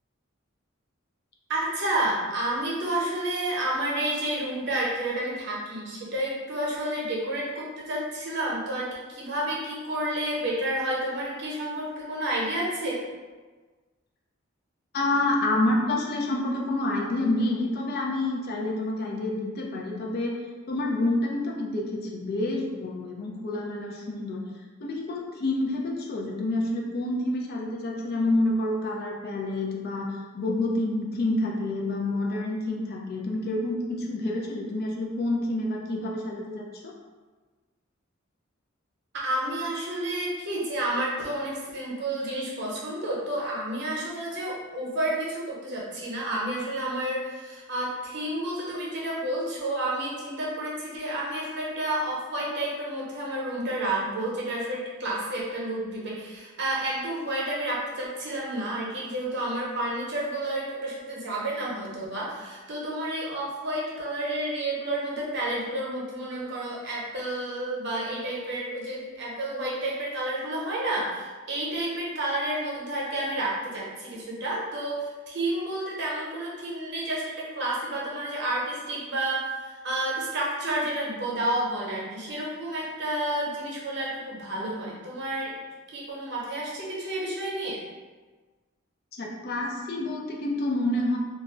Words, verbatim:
আচ্ছা, আমি তো আসলে আমার এই যে রুমটা আর কি, যেটাতে আমি থাকি সেটা একটু আসলে ডেকোরেট করতে চাচ্ছিলাম তো আর কি। কিভাবে কি করলে বেটার হয়, তোমার কি এ সম্পর্কে কোনো আইডিয়া আছে? আহ আমার তো আসলে এ সম্পর্কে কোনো আইডিয়া নেই, তবে আমি চাইলে তোমাকে আইডিয়া দিতে পারি। তবে তোমার রুমটা কিন্তু আমি দেখেছি বেশ বড় এবং খোলামেলা সুন্দর। তুমি কি কোনো থিম ভেবেছো যে তুমি আসলে কোন থিমে সাজাতে চাচ্ছো? যেমন মনে করো কালার প্যালেট বা বহু থিম থিম থাকে বা মডার্ন থিম থাকে। তুমি কি এরকম কিছু ভেবেছো যে তুমি আসলে কোন থিমে বা কিভাবে সাজাতে চাচ্ছো? আমি আসলে কি যে আমার তো অনেক সিম্পল জিনিস পছন্দ, তো আমি আসলে যে ওভার কিছু করতে চাচ্ছি না। আমি আসলে আমার থিম বলতে তুমি যেটা বলছো, আমি চিন্তা করেছি যে আমি আসলে একটা অফ হোয়াইট টাইপের মধ্যে আমার রুমটা রাখবো, যেটা আসলে ক্লাসে একটা লুক দিবে। আহ, একদম হোয়াইট আমি রাখতে চাচ্ছিলাম না আর কি, যেহেতু আমার ফার্নিচার গুলো আর কি ওটার সাথে যাবে না হয়তো বা। তো তোমার এই অফ হোয়াইট কালারের ইয়েগুলোর মধ্যে, প্যালেট গুলোর মধ্যে মনে করো অ্যাপেল বা এই টাইপের, ওই যে অ্যাপেল হোয়াইট টাইপের কালার গুলো হয় না, এই টাইপের কালারের মধ্যে আর কি আমি রাখতে চাচ্ছি কিছুটা। তো থিম বলতে তেমন কোনো থিম নেই, জাস্ট একটা ক্লাসি বা তোমার যে আর্টিস্টিক বা স্ট্রাকচার যেটা ব- দেওয়া বলে আর কি, সেরকম একটা জিনিস হলে আর কি খুব ভালো হয়। তোমার কি কোনো মাথায় আসছে কিছু এই বিষয় নিয়ে? আচ্ছা, ক্লাসি বলতে কিন্তু মনে হয়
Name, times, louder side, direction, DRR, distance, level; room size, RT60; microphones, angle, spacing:
voice 1, 1.5-13.0 39.2-85.6 85.9-87.8, right 1 dB, 60° right, -5 dB, 0.8 m, -30 dB
voice 2, 14.9-20.4 20.7-24.4 24.8-36.9 89.1-91.2, left 2 dB, 50° left, -1 dB, 0.4 m, -28 dB
2.3 x 2.0 x 3.7 m, 1.3 s
head